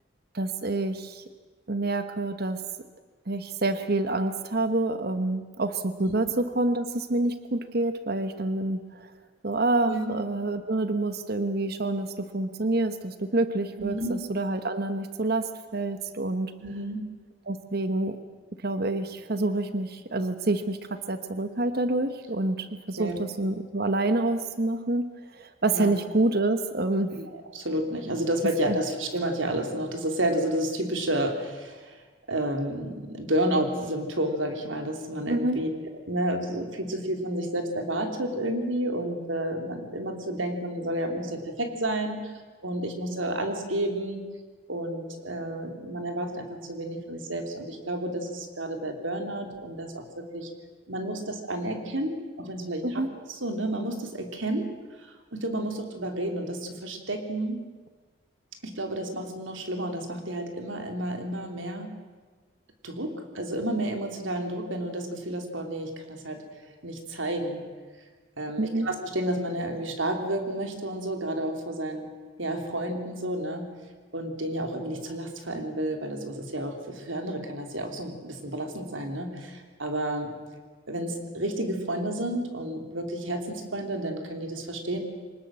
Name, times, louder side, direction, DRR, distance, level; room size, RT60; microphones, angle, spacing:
voice 1, 0.3-1.2 1.7-2.6 3.3-9.1 9.4-16.5 17.5-18.2 18.6-27.1 28.7-28.8 35.3-35.6 52.8-53.1 68.6-68.9, right 2 dB, 55° right, 10 dB, 1.2 m, -27 dB
voice 2, 13.8-14.2 16.6-17.0 23.0-23.2 25.7-25.9 27.1-32.0 32.3-35.7 36.1-42.3 42.6-44.2 44.7-50.5 50.9-54.7 55.3-57.6 58.6-61.9 62.8-66.4 66.8-67.6 68.4-72.1 72.4-73.7 74.1-80.3 80.9-85.0, right 1 dB, 80° right, 4 dB, 3.4 m, -31 dB
24.5 x 19.5 x 7.7 m, 1.4 s
head